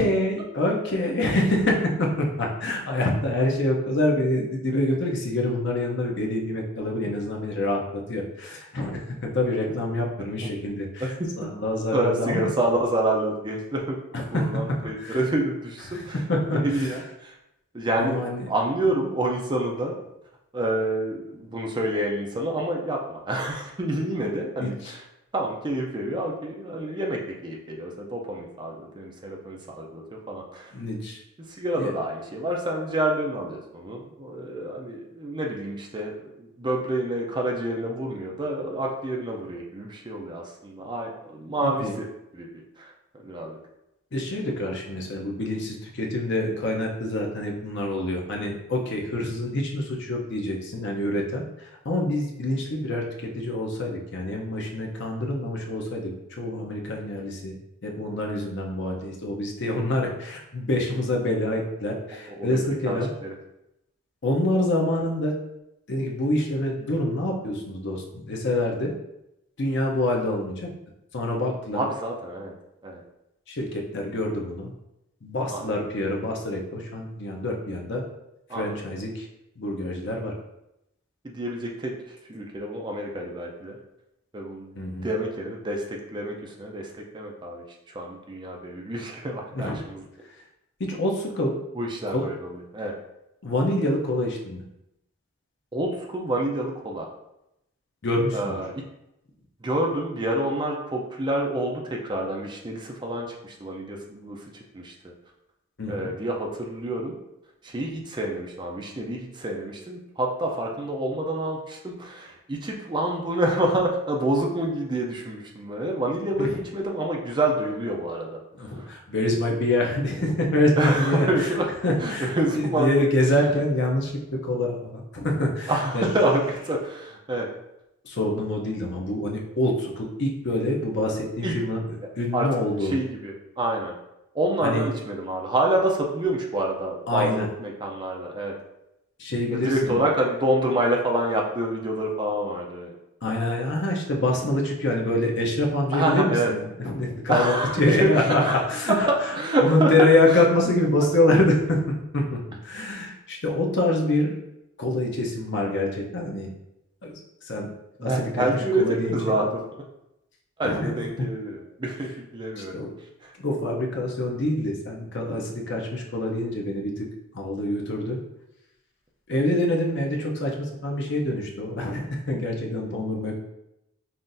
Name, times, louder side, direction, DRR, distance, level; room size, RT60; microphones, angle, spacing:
voice 1, 0.0-7.8 8.1-12.5 14.1-15.2 15.9-16.9 18.0-18.4 19.0-19.1 24.6-24.9 30.7-31.2 31.8-31.9 41.6-41.9 44.1-51.4 51.8-57.5 57.8-63.1 64.2-65.3 65.9-68.9 69.6-70.7 71.1-71.8 73.5-74.7 75.2-78.0 78.5-79.3 79.6-80.3 84.8-85.1 89.5-89.8 90.8-91.6 92.1-92.2 93.4-94.6 98.0-98.6 105.8-106.1 116.4-116.5 118.6-121.5 121.8-124.1 124.4-126.0 128.0-132.9 134.6-134.8 137.1-137.5 139.2-140.0 143.2-146.6 146.8-149.1 149.6-154.4 154.8-156.5 157.0-157.2 157.4-157.7 158.0-158.4 158.8-159.3 160.6-160.9 161.2-161.3 162.7-162.9 163.4-167.1 167.3-168.2 169.3-173.4, left 1 dB, 55° left, 0 dB, 0.6 m, -26 dB
voice 2, 11.9-14.0 14.3-16.2 16.5-17.4 17.7-19.9 20.5-25.0 25.3-30.7 31.5-42.0 42.3-42.9 43.2-43.6 62.3-63.3 71.7-72.5 72.8-73.0 75.5-75.7 78.5-79.0 81.2-83.8 84.3-84.7 85.0-90.0 91.8-92.9 95.7-97.1 98.3-98.8 99.6-105.1 105.9-107.2 107.6-118.9 120.8-121.7 122.0-123.1 125.7-127.5 131.4-131.5 132.3-132.5 132.8-133.9 134.3-138.5 139.5-143.0 145.9-146.5 147.3-148.6 148.9-149.0 149.3-149.9 150.3-150.4 158.0-159.6 160.6-162.8 163.2-163.3, right 1 dB, 20° right, 0 dB, 0.4 m, -27 dB
5.6 x 2.5 x 2.6 m, 0.85 s
head